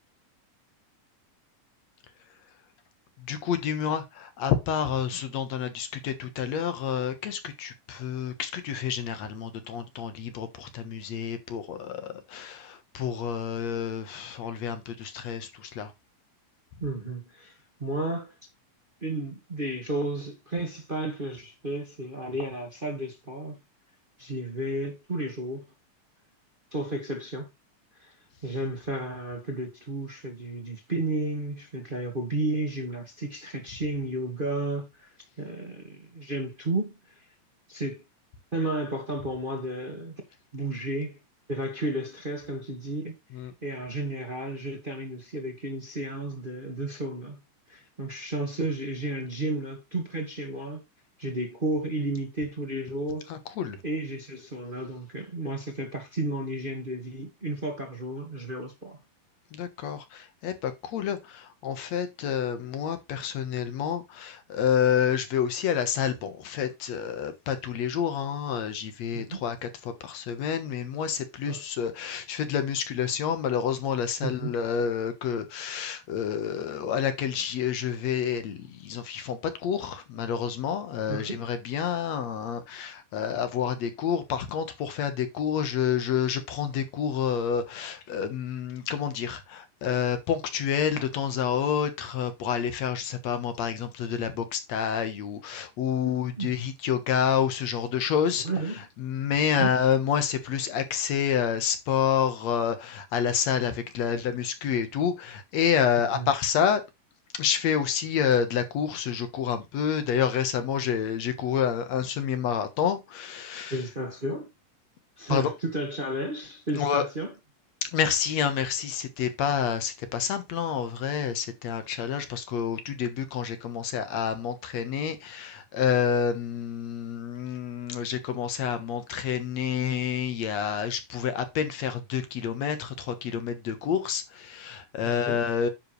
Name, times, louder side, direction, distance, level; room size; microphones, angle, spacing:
voice 1, 3.3-15.9 43.3-43.5 53.3-53.8 59.5-98.5 99.0-106.8 107.4-113.8 115.3-115.5 116.7-117.1 117.9-135.7, left 8 dB, 60° left, 2.2 m, -28 dB
voice 2, 16.8-17.5 17.8-18.3 19.0-23.6 24.2-25.6 26.7-27.5 28.0-28.1 28.4-35.1 35.4-37.2 37.7-38.0 38.5-40.1 40.5-41.2 41.5-43.2 43.6-47.4 47.7-50.8 51.2-53.3 53.8-59.0 69.1-69.4 71.4-71.6 74.2-74.5 81.1-81.5 96.0-96.6 98.4-98.8 99.6-99.7 106.1-106.3 113.7-114.5 115.2-117.3 135.0-135.4, right 1 dB, 25° right, 1.3 m, -32 dB
10.5 x 6.8 x 3.2 m
omnidirectional pair, 3.8 m